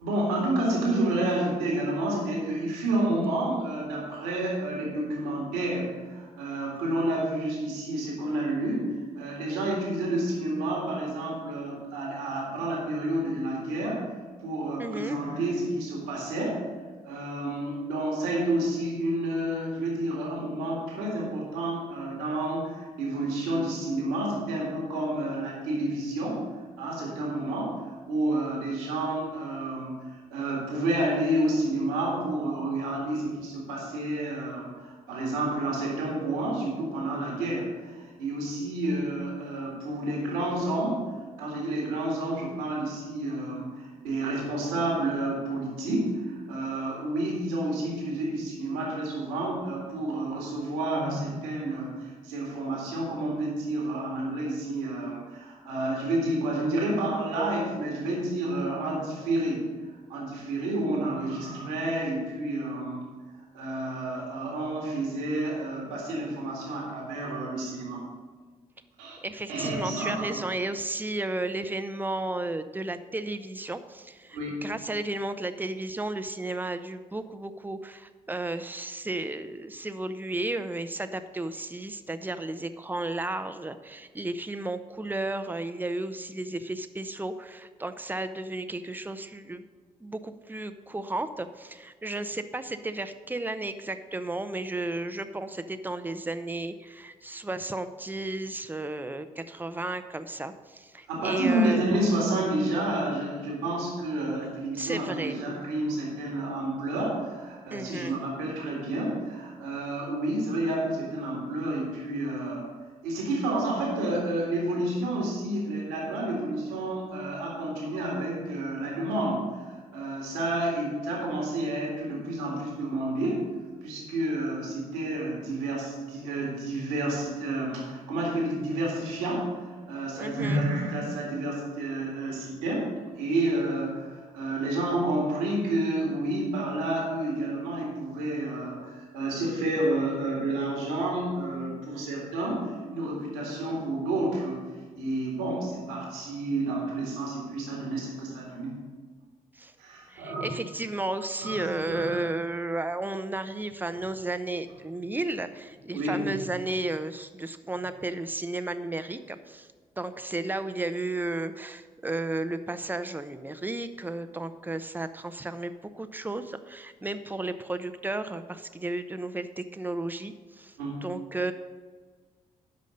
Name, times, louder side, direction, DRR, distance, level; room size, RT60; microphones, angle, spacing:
voice 1, 0.0-14.0 14.4-16.6 17.0-26.4 26.8-41.0 41.4-59.7 60.1-63.1 63.5-68.0 69.0-69.2 69.5-70.4 74.3-74.6 101.1-112.7 113.0-123.4 123.8-132.9 133.2-144.6 144.9-148.7 149.8-150.5 151.4-151.6 151.9-152.2 155.9-156.2 170.8-171.0, right 1 dB, 80° right, -3 dB, 2.0 m, -30 dB
voice 2, 14.8-15.2 69.2-89.6 90.0-101.8 104.7-105.4 107.7-108.2 130.2-130.6 149.5-149.7 150.1-159.7 160.0-171.5, right 2 dB, 10° right, 10 dB, 0.7 m, -33 dB
12.5 x 5.2 x 5.3 m, 1.5 s
hypercardioid pair, 40°, 18 cm